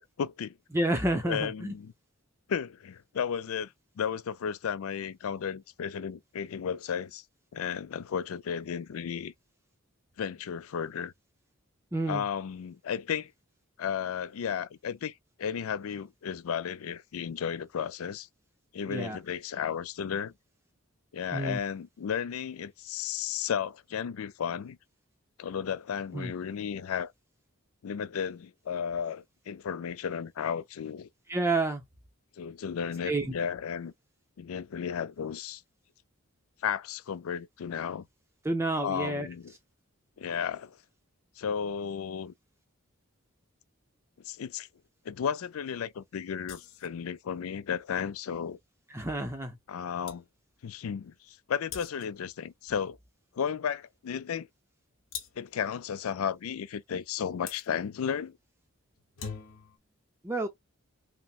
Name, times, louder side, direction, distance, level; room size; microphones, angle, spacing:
voice 1, 0.2-0.6 1.2-1.9 2.5-7.2 7.5-9.3 10.2-11.1 12.1-13.3 13.8-15.1 15.4-18.3 18.7-20.3 21.1-24.8 25.4-27.1 27.8-31.1 32.4-33.9 34.4-35.6 36.6-38.1 38.8-39.5 40.2-40.8 41.4-42.3 44.2-44.7 45.1-48.6 49.7-50.2 50.6-53.0 53.3-54.5 55.4-58.4, left 7 dB, 85° left, 0.4 m, -34 dB
voice 2, 0.7-1.7 11.9-12.2 18.9-19.2 21.3-21.6 26.1-26.3 31.3-31.8 33.0-33.3 38.4-39.3 48.9-49.6 60.2-60.5, right 2 dB, 10° right, 0.5 m, -29 dB
sound 1, 46.4-47.0 49.7-49.8 50.1-50.3 51.7-52.3 55.1-55.5 57.5-57.7 59.0-59.8, left 7 dB, 70° left, 0.9 m, -42 dB
5.6 x 2.1 x 2.3 m
head